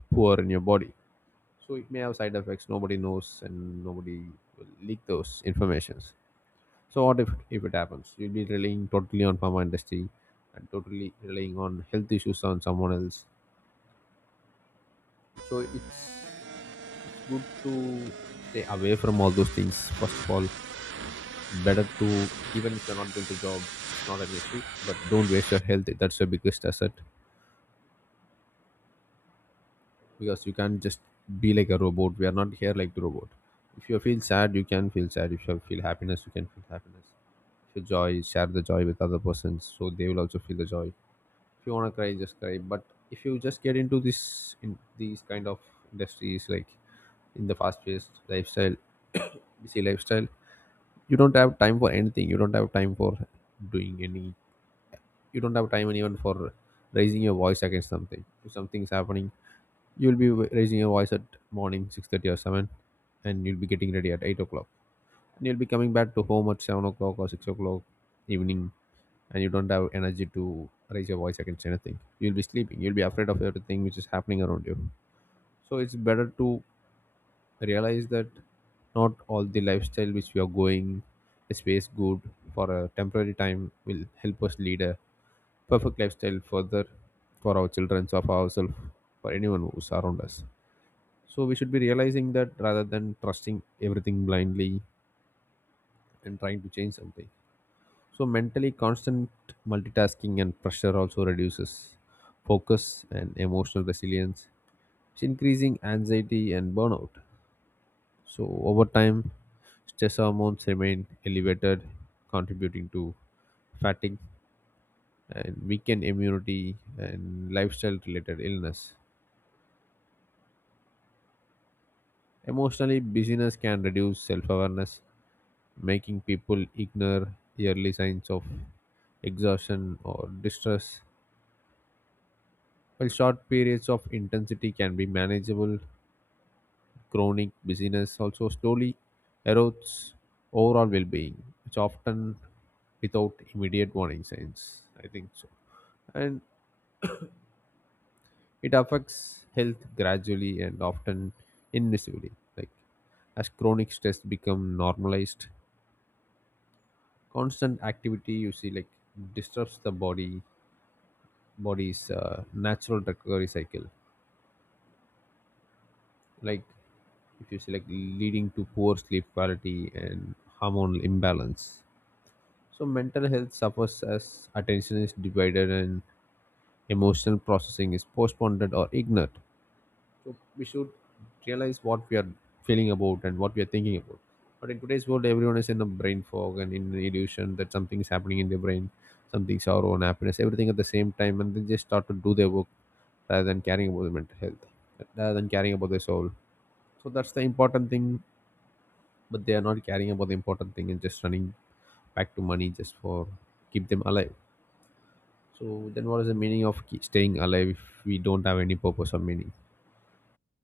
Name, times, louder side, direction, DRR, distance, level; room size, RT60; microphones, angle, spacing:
voice 1, 0.1-0.9 1.7-4.3 4.8-6.1 7.0-10.1 10.7-13.2 15.5-16.3 17.3-18.1 18.5-20.5 21.5-23.7 23.9-26.9 30.2-31.0 31.3-33.3 33.8-36.8 37.8-40.9 41.7-42.8 43.1-45.6 45.9-46.6 47.4-48.8 49.1-50.3 51.1-53.3 53.6-54.3 55.3-56.5 56.9-59.3 60.0-61.2 61.5-62.7 63.2-64.6 65.4-67.8 68.3-68.7 69.3-74.9 75.7-76.6 77.6-78.3 78.9-81.0 81.5-82.2 82.6-85.0 85.7-86.9 87.4-88.9 89.2-90.5 91.4-94.8 96.2-97.3 98.2-99.3 99.7-101.9 102.5-104.4 105.2-107.1 108.3-109.3 110.0-111.9 112.3-113.1 113.8-114.2 115.3-118.9 122.5-125.0 125.8-127.3 127.6-128.6 129.2-131.0 133.0-135.8 137.1-138.9 139.5-140.1 140.5-142.4 143.1-144.8 145.1-145.3 146.1-146.4 147.0-147.3 148.6-151.3 151.7-152.3 152.6-152.7 153.4-155.5 157.3-158.8 159.2-160.4 161.6-163.9 166.4-166.6 167.5-170.3 170.6-171.8 172.8-176.0 176.9-179.3 180.3-180.9 181.4-182.3 182.7-184.2 184.6-188.9 189.3-192.6 193.3-194.6 195.2-196.3 197.0-198.2 199.3-201.5 202.2-203.3 203.7-204.3 205.6-209.5, left 1 dB, 10° left, 0.4 m, -28 dB
sound 1, 15.4-25.6, right 7 dB, 60° right, 1.1 m, -39 dB
open air
head